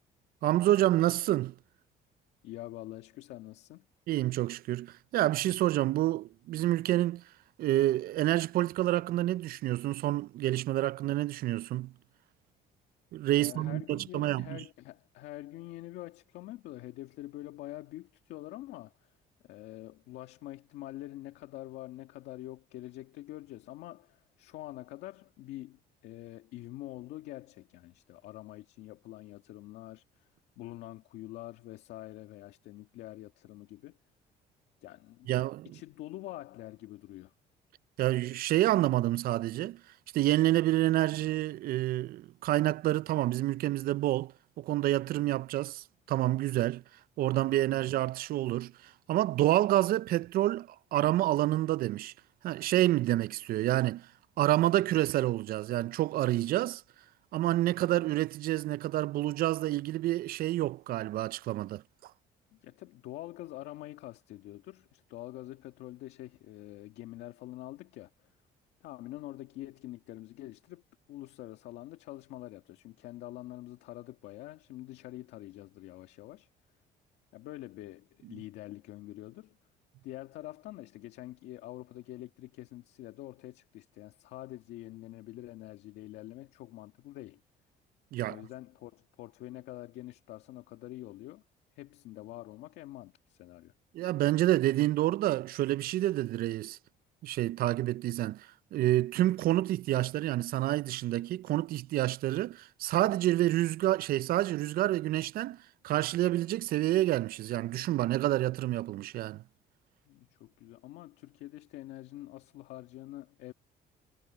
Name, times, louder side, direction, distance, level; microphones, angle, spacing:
voice 1, 0.4-1.5 4.1-7.2 7.6-11.9 13.1-14.6 35.3-35.8 38.0-39.8 40.1-46.8 47.2-52.1 52.4-54.1 54.4-56.8 57.3-61.8 88.1-88.4 93.9-96.8 97.2-105.6 105.8-109.4, right 15 dB, 60° right, 0.4 m, -28 dB
voice 2, 2.4-3.9 13.4-19.2 19.4-30.3 30.6-34.0 34.8-35.3 35.6-37.3 47.7-48.0 62.5-68.3 68.8-70.8 71.1-76.5 77.3-79.6 80.0-87.4 88.3-91.4 91.8-93.7 110.1-113.5, left 16 dB, 85° left, 2.1 m, -46 dB
cardioid pair, 110°, 17 cm